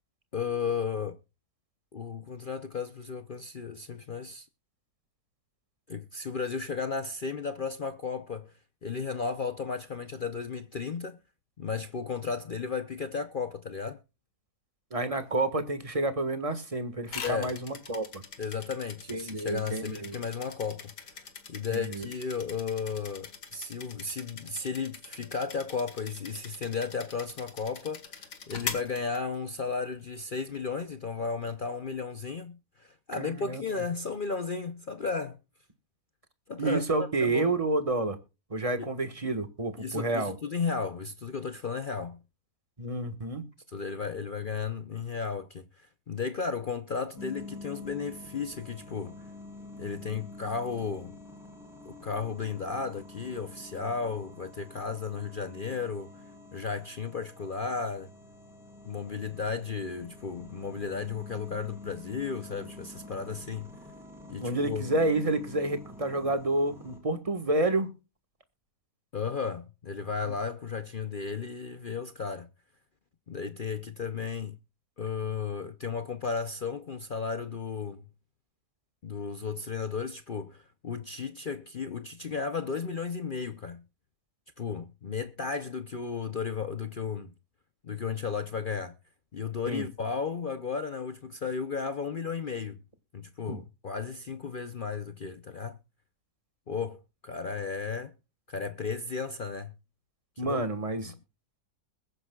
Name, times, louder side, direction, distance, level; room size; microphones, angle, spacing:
voice 1, 0.3-1.2 1.9-4.5 5.9-8.5 8.8-11.2 11.6-14.0 17.2-17.5 18.4-35.4 36.5-37.5 38.8-38.9 39.8-42.2 43.7-49.3 49.8-51.2 51.8-56.2 56.5-58.1 58.8-63.7 64.3-64.8 69.1-72.5 73.3-74.6 75.0-78.0 79.0-83.8 84.6-87.3 87.8-88.9 89.3-92.8 93.1-95.8 96.7-98.1 98.5-99.7 100.4-100.6, left 5 dB, 55° left, 0.6 m, -34 dB
voice 2, 14.9-18.2 19.1-20.2 21.7-22.1 33.1-33.8 36.6-38.2 38.5-40.4 42.8-43.4 64.4-67.9 70.2-70.3 89.7-89.9 93.5-93.6 100.4-101.1, right 2 dB, 20° right, 1.5 m, -29 dB
sound 1, 17.1-29.7, left 6 dB, 75° left, 2.3 m, -43 dB
sound 2, 47.2-67.0, left 2 dB, ahead, 4.8 m, -48 dB
21.5 x 9.7 x 2.3 m
omnidirectional pair, 1.8 m